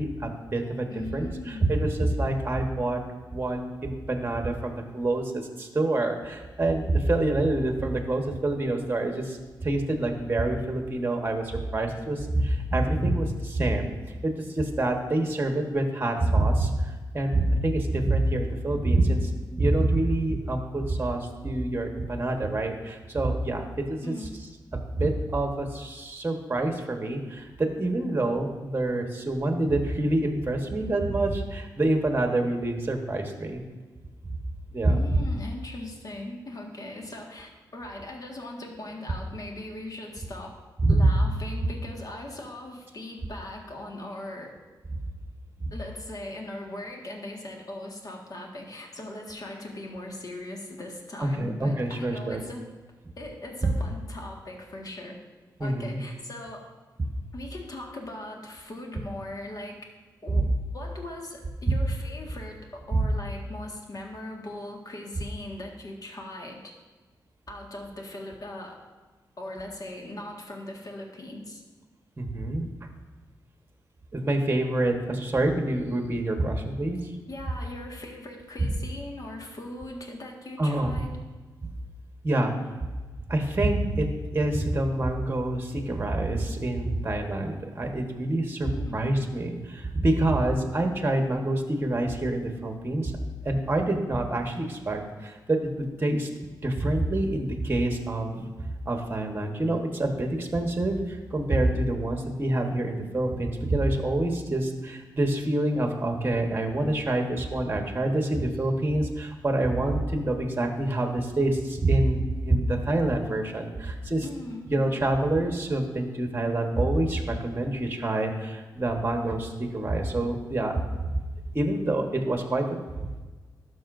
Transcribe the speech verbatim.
a bit of a difference. It was just like I bought one empanada from the closest store, and the Filipino from the closest Filipino store. It just tasted like very Filipino. I was surprised. It was everything was the same. It was just that they serve it with hot sauce, and I think it's different here in the Philippines since you don't really um, put sauce to your empanada, right? So yeah, it is just a bit of a surprise for me that even though their suman didn't really impress me that much, the empanada really surprised me. Yeah. Mm, interesting. Okay, so right, I just want to point out maybe we should stop laughing because I saw feedback on our, let's say, in our work, and they said, "Oh, stop laughing." So let's try to be more serious this Okay, time. But okay, I sure, know sure. it's a it, it's a fun topic for sure. Okay, Mm-hmm. so we can talk about food more. Like, w- what was your favorite or like most memorable cuisine that you tried out of the Philip, uh, or let's say not from the Philippines? Mm-hmm. It's my favorite. uh, Sorry, could you repeat your question, please? Yeah, your favorite cuisine or food that you Oh, tried? yeah. I think it is the mango sticky rice in Thailand. I, it really surprised me because I tried mango sticky rice here in the Philippines, and I did not actually expect that it would taste differently in the case of of Thailand. You know, it's a bit expensive compared to the ones that we have here in the Philippines, but you know, it's always just this feeling of okay, I want to try this one. I tried this in the Philippines, but I want to know exactly how this tastes in in the Thailand version. Since Mm. you know, travelers who have been to Thailand always recommend you try the mango sticky rice. So yeah, even though it was quite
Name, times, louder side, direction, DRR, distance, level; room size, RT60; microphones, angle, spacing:
voice 1, 0.0-0.8 1.1-3.0 3.3-13.8 14.2-24.1 24.7-33.6 34.7-35.2 40.8-41.1 51.2-52.4 53.6-53.7 55.6-56.0 61.7-61.8 72.2-72.7 74.1-77.1 80.6-81.0 82.2-82.5 83.3-84.1 84.3-93.1 93.4-98.5 98.8-114.2 114.7-121.1 121.5-123.2, right 2 dB, 30° right, 3 dB, 1.2 m, -26 dB
voice 2, 0.9-1.7 24.0-24.3 34.9-40.6 40.9-44.5 45.7-52.7 53.2-55.2 55.6-56.7 57.3-59.8 60.2-60.5 60.7-66.7 67.5-68.8 69.4-71.6 77.3-81.1 88.6-89.1 114.2-114.7, left 1 dB, 50° left, 0 dB, 1.6 m, -39 dB
12.5 x 6.2 x 2.6 m, 1.3 s
cardioid pair, 60°, 8 cm